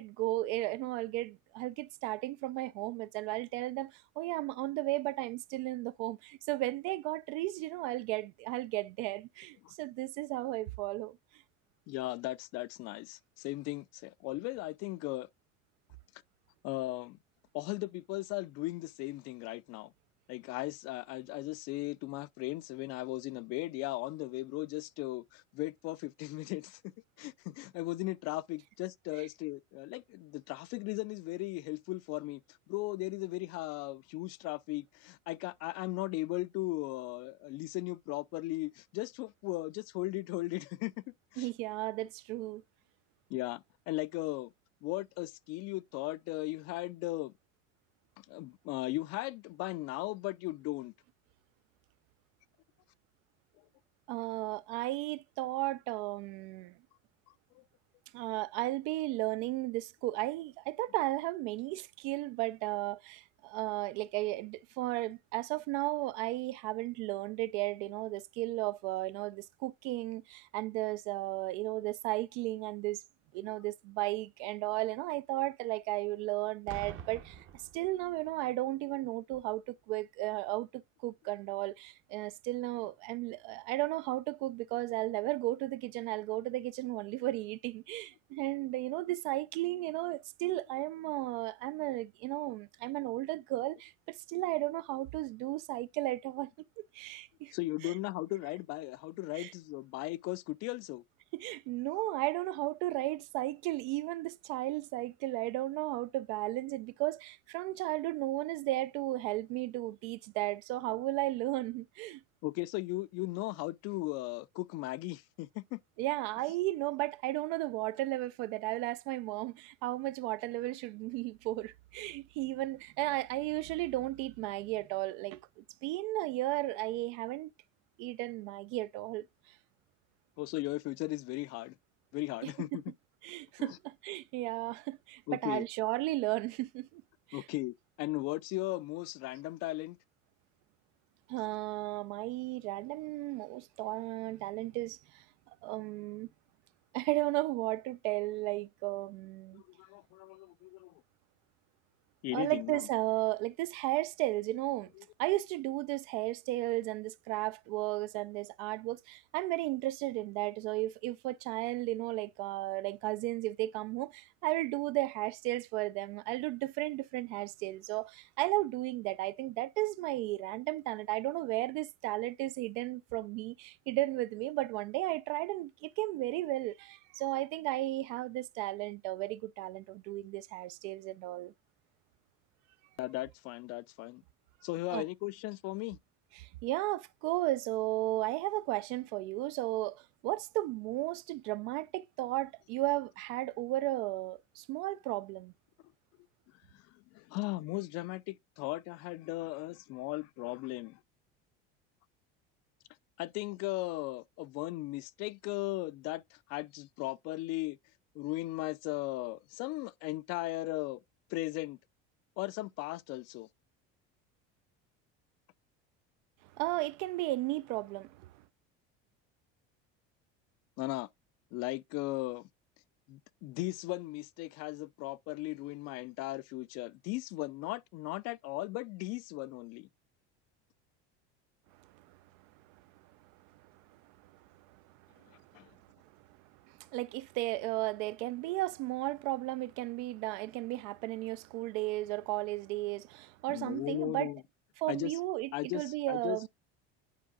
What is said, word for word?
go, eh, you know, i'll get i'll get starting from my home itself. I'll tell them, oh yeah, I'm on the way, but I'm still in the home. So when they got reached, you know, i'll get i'll get there. So this is how I follow. Yeah, that's that's nice. Same thing. Say, always, I think uh, um, all the peoples are doing the same thing right now. Like I, s- I, I I just say to my friends when I was in a bed, yeah, on the way, bro, just uh, wait for fifteen minutes. I was in a traffic, just uh, stay. Uh, like the traffic reason is very helpful for me, bro. There is a very uh, huge traffic. I can I, I'm not able to uh, listen you properly. Just uh, just hold it, hold it. Yeah, that's true. Yeah, and like uh, what a skill you thought uh, you had uh, uh, you had by now, but you don't. uh, I thought um uh, I'll be learning this school. I I thought I'll have many skill, but uh, uh, like I for as of now I haven't learned it yet. You know, the skill of uh, you know, this cooking, and this uh, you know, the cycling, and this, you know, this bike and all. You know, I thought like I would learn that, but still now, you know, I don't even know to how to quick uh, how to cook and all. Uh, still now I'm I don't know how to cook, because I'll never go to the kitchen. I'll go to the kitchen only for eating. And you know, the cycling, you know, it's still i'm uh, I'm a, you know, I'm an older girl, but still I don't know how to do cycle at all. So you don't know how to ride by how to ride uh, bike or scooty also. No, I don't know how to ride cycle, even this child cycle. I don't know how to balance it, because from childhood no one is there to help me to teach that. So how will I learn? Okay, so you you know how to uh, cook Maggie. Yeah, I know, but I don't know the water level for that. I will ask my mom how much water level should be for. Even and I, I usually don't eat Maggie at all. Like it's been a year I haven't eaten Maggie at all. Also, your future is very hard, very hard. Yeah, but I'll Okay, surely learn. okay. And what's your most random talent? Uh, my random most ta- talent is um I don't know what to tell. Like um uh, like Anything, this no? uh like this hairstyles, you know, I used to do this hairstyles and this craft works and this artworks. I'm very interested in that. So if if a child, you know, like uh like cousins, if they come home, I will do the hairstyles for them. I'll do different different hairstyles. So I love doing that. I think that is my random talent. I don't know where this talent is hidden from me, hidden with me, but one day I tried and it came very well. So I think I have this talent, a very good talent of doing this hairstyles and all. Yeah, that's fine. That's fine. So you have any questions for me? Yeah, of course. So I have a question for you. So what's the most dramatic thought you have had over a small problem? Ah, most dramatic thought. I had uh, a small problem. I think uh, uh, one mistake uh, that had properly ruined my uh, some entire uh, present or some past also. Uh, it can be any problem. No, no, like uh, this one mistake has uh, properly ruined my entire future. This one, not not at all, but this one only. Like if there uh, there can be a small problem, it can be done, it can be happen in your school days or college days or No, something. no, But no. I for just, you, it, I it will just, be I a just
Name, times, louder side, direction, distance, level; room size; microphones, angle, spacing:
voice 1, 0.0-11.2 29.2-29.3 41.4-42.6 54.1-56.8 58.1-73.0 73.3-77.4 77.7-96.5 96.8-97.5 97.8-98.0 99.3-99.5 101.3-112.2 116.0-127.5 128.0-129.2 132.4-132.8 133.2-137.0 137.3-137.5 141.3-145.2 145.6-146.3 146.9-149.6 152.3-154.9 155.2-181.5 184.9-185.0 186.3-195.5 216.6-218.3 236.8-244.3 244.8-246.5, right 18 dB, 65° right, 0.5 m, -34 dB
voice 2, 11.9-15.3 16.6-17.2 17.5-19.9 20.3-26.8 27.2-32.4 32.7-41.0 41.3-41.5 43.3-44.5 44.8-47.3 48.2-50.9 73.5-73.6 97.5-101.0 110.9-111.0 112.4-115.8 130.4-131.7 132.1-132.8 133.6-133.8 135.3-135.6 137.3-140.0 149.5-150.9 152.2-152.9 155.0-155.1 183.0-184.2 184.6-186.0 196.7-201.0 203.2-207.8 208.1-211.0 211.3-211.8 212.4-213.5 220.8-221.1 221.5-222.5 223.1-229.9 235.3-235.7 243.5-244.4 244.9-245.1 245.5-246.4, left 19 dB, 55° left, 0.5 m, -37 dB
Boom, 76.7-78.4 79.3-79.6, right 8 dB, 40° right, 0.9 m, -47 dB
10.5 x 4.6 x 2.3 m
supercardioid pair, 125°, 30 cm